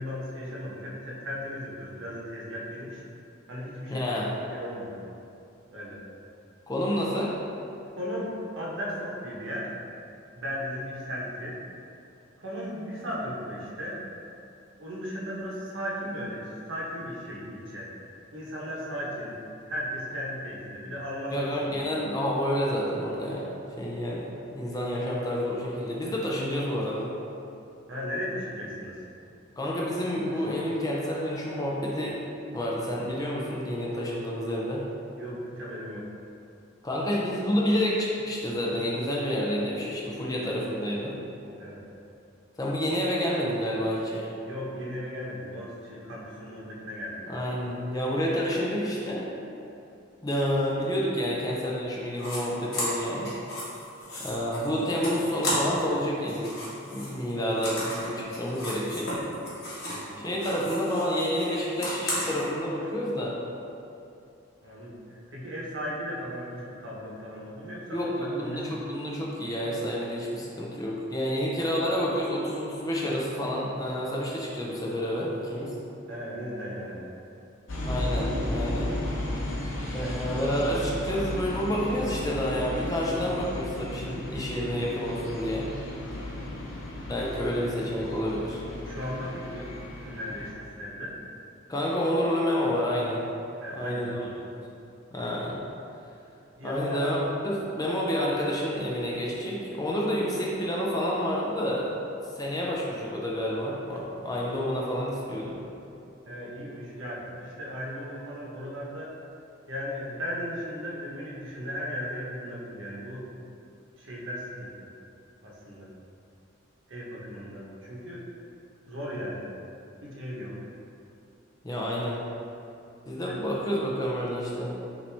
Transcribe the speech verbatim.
Baskısını yaşamadık. Hep te tertemiz yapıyoruz. Biraz da tezgâh geniş. Hani hiçbir şey He. kalmadık yer olmuyor. Öyle. Konum nasıl? Konum Anderson diye bir yer. Berlin'in bir semti. Konum bir saat yolda işte. Onun dışında burası sakin böyle. Sakin bir şey ilçe. İnsanlar sakin. Herkes kendi keyfinde. Bir de Ya Almanlar. ben genel ama öyle zaten orada ya. Şey yani insan yaşam tarzı o şekilde. Biz de taşınacağız bu arada. Ha, nereye taşınacaksınız? Kanka bizim bu evin kentsel dönüşüm muhabbeti vardı. Sen biliyor musun yeni taşındığımız evde? Yok, hiç haberim yok. Kanka biz bunu bilerek çıktık işte zaten. En güzel bir yerdeydi. İşte Fulya tarafındaydı. Evet. Sen bu yeni eve gelmedin galiba hiç. Yok, yeni eve gelmedim. O şey kampüsünün oradakine geldim. Aynen. Ya buraya taşındık işte. Da, biliyorduk yani kentsel dönüşüm gibi muhabbet olduğunu. Ee, bu Temmuz sonu falan olacak yani. Milad'a çıkmamız gerekecek. Şey tarafında ama yeni Beşiktaş Şişli tarafında bakıyoruz da. Peki ev sahibiyle falan hiçbir kavga falan oldu mu yoksa? Yok yok bunda çok, bunda çok iyi ya, ev sahibiyle hiçbir sıkıntı yok. Yani yeni kiralara bakıyoruz otuz otuz beş arası falan. Yani Sabiş'te çıkacağız bu sefer eve ikimiz. Evet, yeniden yani. Aynen. Yani beraber çıkacağız böyle bakmıyoruz işte daha ya. Bir karşıdan bakıyoruz tabii şimdi iş yerine yakın olsun diye. Belki öyle bir seçenek olabilir. Şu an neredesiniz evde? Kanka Onur ve Memo var aynen. Aynen. Ha. Aynen devam ediyoruz. Memo bir arkadaşın evine geçecek. Onur da yüksek planı falan vardı da seneye başlayacak o da galiba. Aynı doğumuna falan istiyordu. Ee, iyiymiş yani işte aynı doğum falan oralarda yani Berlin dışında ve Münih dışında her yerde yapılabilir yani bu şeyler sıkıntı aslında ev bakımından çünkü zor yani hiç ev yok. Ya aynen. Biz de bakıyoruz bakalım öyle işte.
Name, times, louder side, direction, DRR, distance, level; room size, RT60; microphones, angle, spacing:
voice 1, 0.0-3.0 3.5-4.1 4.5-5.0 5.7-6.0 8.0-9.7 10.3-11.6 12.4-14.0 14.8-17.9 18.3-19.4 19.7-21.8 27.9-29.0 35.2-36.0 41.6-41.8 44.5-47.4 47.9-48.0 59.8-60.2 64.6-68.7 76.1-77.1 80.0-80.4 86.3-86.7 87.3-87.4 88.9-91.2 93.6-94.6 96.6-97.1 106.3-109.1 109.7-113.3 114.0-114.9 115.4-115.9 116.9-118.2 118.9-119.5 120.0-120.5 121.7-121.8 123.3-123.4, equal, 65° right, -5 dB, 0.9 m, -36 dB
voice 2, 3.9-4.3 6.7-7.3 21.3-23.5 23.8-27.1 29.6-32.2 32.5-34.9 36.8-41.2 42.6-44.3 47.3-49.3 50.2-53.3 54.2-56.6 56.9-59.1 60.2-63.4 67.9-75.8 77.8-78.9 79.9-85.7 87.1-88.6 91.7-93.2 93.8-94.3 94.5-94.7 95.1-95.6 96.6-102.0 102.3-105.6 121.6-122.2 123.1-124.8, equal, 20° left, -4 dB, 0.5 m, -29 dB
sound 1, 52.2-52.4 52.7-56.0 56.2-60.1 60.4-62.5, left 1 dB, 50° left, 1.3 m, -34 dB
sound 2, 77.7-90.5, left 1 dB, 75° left, 0.8 m, -34 dB
5.7 x 2.7 x 3.3 m, 2.7 s
head